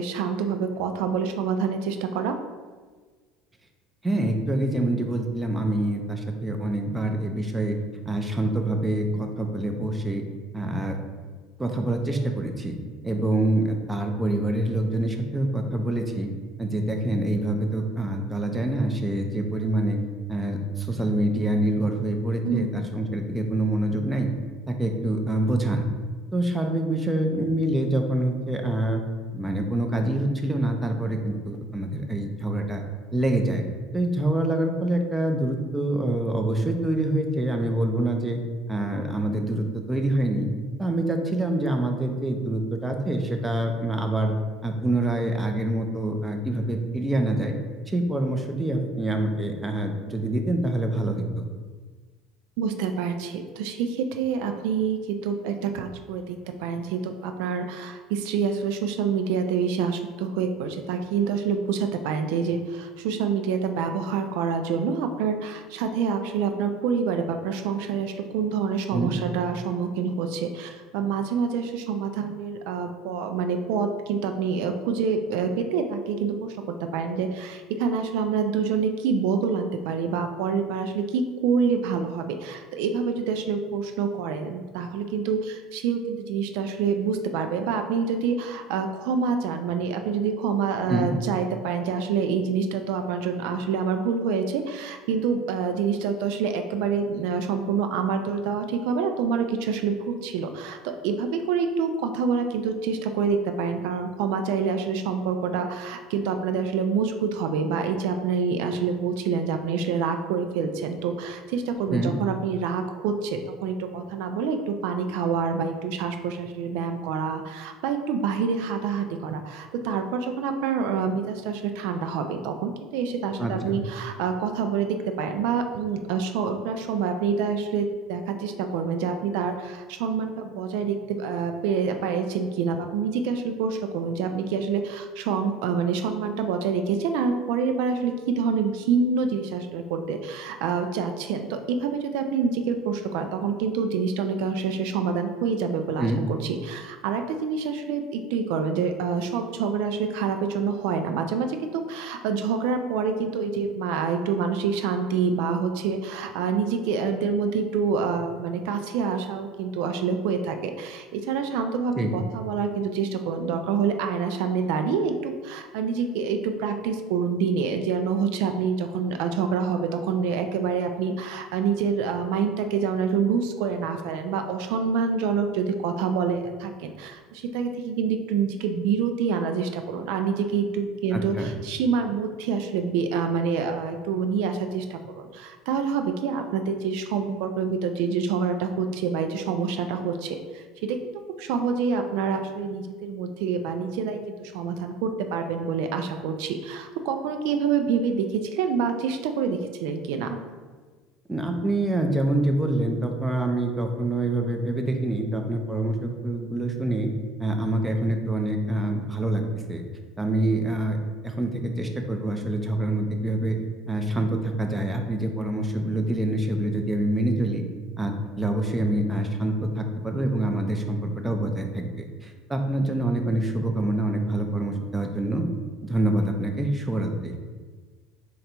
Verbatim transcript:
শান্তভাবে কথা বলে সমাধানের চেষ্টা করা? হ্যাঁ, একটু আগে যেমনটি বলছিলাম আমি তার সাথে অনেকবার এ বিষয়ে আ শান্তভাবে কথা বলে বসে আ কথা বলার চেষ্টা করেছি এবং তার পরিবারের লোকজনের সাথেও কথা বলেছি যে, "দেখেন এইভাবে তো আ চলা যায় না। সে যে পরিমাণে আ সোশ্যাল মিডিয়া নির্ভর হয়ে পড়েছে, হুম, তার সংসারের দিকে কোনো মনোযোগ নাই। তাকে একটু আ বোঝান।" তো সার্বিক বিষয় মিলে যখন হচ্ছে আ মানে কোনো কাজই হচ্ছিল না, তারপরে কিন্তু আমাদের এই ঝগড়াটা লেগে যায়। তো এই ঝগড়া লাগার ফলে একটা দূরত্ব অ অবশ্যই তৈরি হয়েছে। আমি বলব না যে আ আমাদের দূরত্ব তৈরি হয়নি। তো আমি চাচ্ছিলাম যে আমাদের যে দূরত্বটা আছে সেটা আ আবার আ পুনরায় আগের মতো আ কিভাবে ফিরিয়ে আনা যায় সেই পরামর্শটি আপনি আমাকে আ যদি দিতেন তাহলে ভালো হইতো। বুঝতে পারছি। তো সেক্ষেত্রে আপনি কিন্তু একটা কাজ করে দেখতে পারেন। যেহেতু আপনার স্ত্রী আসলে সোশ্যাল মিডিয়াতে বেশি আসক্ত হয়ে পড়েছে। তাকে কিন্তু আসলে বোঝাতে পারেন যে, এই যে সোশ্যাল মিডিয়াটা ব্যবহার করার জন্য আপনার সাথে আসলে আপনার পরিবারে বা আপনার সংসারে আসলে কোন ধরনের হুম, সমস্যাটা সম্মুখীন হচ্ছে। বা মাঝে, মাঝে আসলে সমাধানের আ প মানে পথ কিন্তু আপনি আ খুঁজে অ্যা পেতে তাকে কিন্তু প্রশ্ন করতে পারেন যে, এখানে আসলে আমরা দুজনে কি বদল আনতে পারি বা পরের বার আসলে কি করলে ভালো হবে? তো এভাবে যদি আসলে প্রশ্ন করেন তাহলে কিন্তু সেও কিন্তু জিনিসটা আসলে বুঝতে পারবে বা আপনি যদি আ ক্ষমা চান মানে আপনি যদি ক্ষমা আ হুম, চাইতে পারেন যে আসলে এই জিনিসটা তো আপনার জন্য আসলে আমার ভুল হয়েছে। কিন্তু আ জিনিসটা তো আসলে একেবারে আ সম্পূর্ণ আমার দোষ দেওয়া ঠিক হবে না। তোমারও কিছু আসলে ভুল ছিল। তো এভাবে করে একটু কথা বলার কিন্তু চেষ্টা করে দেখতে পারেন। কারণ ক্ষমা চাইলে আসলে সম্পর্কটা কিন্তু আপনাদের আসলে মজবুত হবে বা এই যে আপনি আসলে বলছিলেন যে আপনি আসলে রাগ করে ফেলছেন। তো চেষ্টা করবেন হুম, যখন আপনি রাগ হচ্ছে তখন একটু কথা না বলে একটু পানি খাওয়ার বা একটু শ্বাস-প্রশ্বাসের ব্যায়াম করা বা একটু বাহিরে হাঁটাহাঁটি করা। তো তারপর যখন আপনার আ মেজাজটা আসলে ঠান্ডা হবে তখন কিন্তু এসে তার সাথে আচ্ছা, আপনি আ কথা বলে দেখতে পারেন বা উম আ সবটা সময় আপনি এটা আসলে দেখার চেষ্টা করবেন যে আপনি তার সম্মানটা বজায় রাখতে আ পেরে পেরেছেন কিনা বা আপনি নিজেকে আসলে প্রশ্ন করবেন যে আপনি কি আসলে সম আ মানে সম্মানটা বজায় রেখেছেন আর পরের বার আসলে কি ধরনের ভিন্ন জিনিস আসলে করতে আ চাচ্ছেন। তো এভাবে যদি আপনি নিজেকে প্রশ্ন করেন তখন কিন্তু জিনিসটা অনেকাংশে আসলে সমাধান হয়ে যাবে বলে হুম, আশা করছি। আরেকটা জিনিস আসলে একটু ই করবেন যে আ সব ঝগড়া আসলে খারাপের জন্য হয় না। মাঝে, মাঝে কিন্তু আ ঝগড়ার পরে কিন্তু এই যে মা একটু মানসিক শান্তি বা হচ্ছে আ নিজেকে আ দের মধ্যে একটু আ মানে কাছে আসাও কিন্তু আসলে হয়ে থাকে। এছাড়া শান্তভাবে ঠিক, কথা বলার কিন্তু চেষ্টা করুন। দরকার হলে আয়নার সামনে দাঁড়িয়ে একটু আ নিজেকে একটু প্র্যাকটিস করুন দিনে। যেন হচ্ছে আপনি যখন আ ঝগড়া হবে তখন একেবারে আপনি আ নিজের আ মাইন্ডটাকে যেমন একটু লুজ করে না ফেলেন বা অসম্মানজনক যদি কথা বলে থাকেন, সেটা থেকে কিন্তু একটু নিজেকে বিরতি আনার চেষ্টা করুন। আর নিজেকে একটু কিন্তু আচ্ছা, সীমার মধ্যে আসলে বে আ মানে আ একটু নিয়ে আসার চেষ্টা করুন। তাহলে হবে কি আপনাদের যে সম্পর্কের ভিতর যে, যে ঝগড়াটা হচ্ছে বা এই যে সমস্যাটা হচ্ছে, সেটা কিন্তু খুব সহজেই আপনারা আসলে নিজেদের মধ্যে বা নিজেরাই কিন্তু সমাধান করতে পারবেন বলে আশা করছি। তো কখনো কি এভাবে ভেবে দেখেছিলেন বা চেষ্টা করে দেখেছিলেন কিনা? না, আপনি আ যেমনটি বললেন, তখন আমি কখনো এভাবে ভেবে দেখিনি। তো আপনার পরামর্শগুলো গুলো শুনে আ আমাকে এখন একটু অনেক আ ভালো লাগতেছে। আমি আ এখন থেকে চেষ্টা করব আসলে ঝগড়ার মধ্যে কিভাবে আ শান্ত থাকা যায়। আপনি যে পরামর্শগুলো দিলেন, সেগুলো যদি আমি মেনে চলি, আ তাহলে অবশ্যই আমি আ শান্ত থাকতে পারবো এবং আমাদের সম্পর্কটাও বজায় থাকবে। তো আপনার জন্য অনেক, অনেক শুভকামনা, অনেক ভালো পরামর্শ দেওয়ার জন্য। ধন্যবাদ আপনাকে। শুভরাত্রি।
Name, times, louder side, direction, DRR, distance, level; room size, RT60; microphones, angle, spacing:
voice 1, 0.0-2.4 22.4-22.7 52.6-191.1 191.4-200.4, right 6 dB, 80° right, 6 dB, 0.3 m, -27 dB
voice 2, 4.0-7.8 8.1-10.2 10.5-11.0 11.6-12.8 13.0-16.3 16.6-20.0 20.3-24.3 24.7-25.9 26.3-29.0 29.3-32.8 33.1-33.6 33.9-38.4 38.7-40.5 40.8-44.3 44.6-47.5 47.9-51.5 68.9-69.1 90.9-91.1 111.9-112.1 123.4-123.8 146.0-146.2 162.0-162.1 181.1-181.5 201.3-207.1 207.4-209.4 209.7-209.8 210.2-211.0 211.2-213.6 213.9-217.6 218.0-225.5 225.8-227.3, right 1 dB, 10° right, 3 dB, 0.4 m, -26 dB
3.8 x 2.2 x 4.3 m, 1.4 s
cardioid pair, 125°, 0 cm